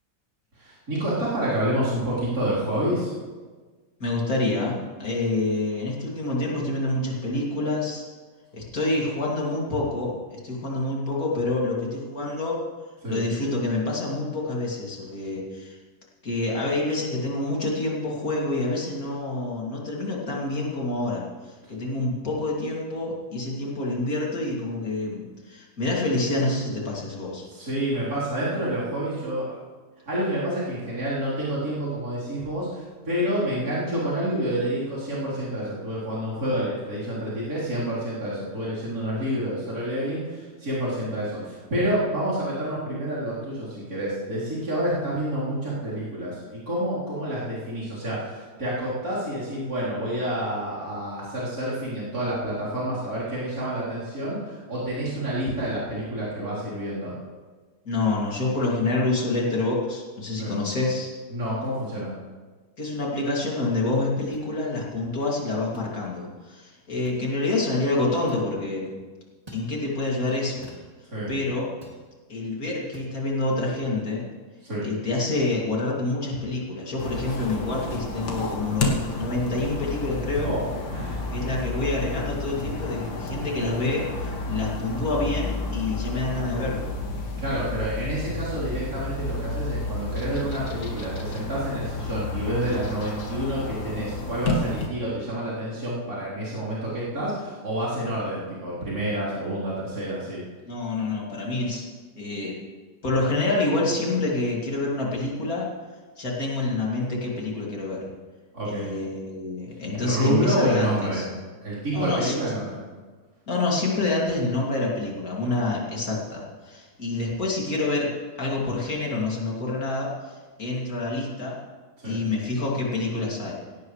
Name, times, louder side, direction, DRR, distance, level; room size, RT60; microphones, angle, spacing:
voice 1, 0.6-3.1 13.0-13.2 27.5-29.6 30.1-57.1 60.4-60.5 61.3-62.1 71.1-71.3 74.6-74.9 80.4-80.6 80.9-81.3 87.4-100.4 108.5-108.9 109.9-111.2 111.6-112.8 122.0-122.2, right 1 dB, 60° right, -10 dB, 4.6 m, -28 dB
voice 2, 4.0-8.0 8.5-12.6 13.1-15.8 16.2-27.5 57.8-61.1 62.8-69.0 69.5-70.7 71.3-71.7 72.3-74.2 74.8-80.5 81.3-86.9 100.7-101.9 102.1-102.6 103.0-105.7 106.2-108.1 108.6-111.3 111.9-112.4 113.5-118.1 118.4-121.6 122.0-123.6, left 2 dB, 55° left, -3 dB, 3.1 m, -27 dB
sound 1, 64.3-64.5 65.7-65.9 67.0-67.2 68.3-68.5 69.5-69.7 70.6-70.9 71.8-72.0 72.9-73.1, equal, 20° right, 2.8 m, -46 dB
sound 2, 77.0-94.9, left 2 dB, 75° left, 2.3 m, -31 dB
17.0 x 17.0 x 3.3 m, 1.4 s
omnidirectional pair, 1.8 m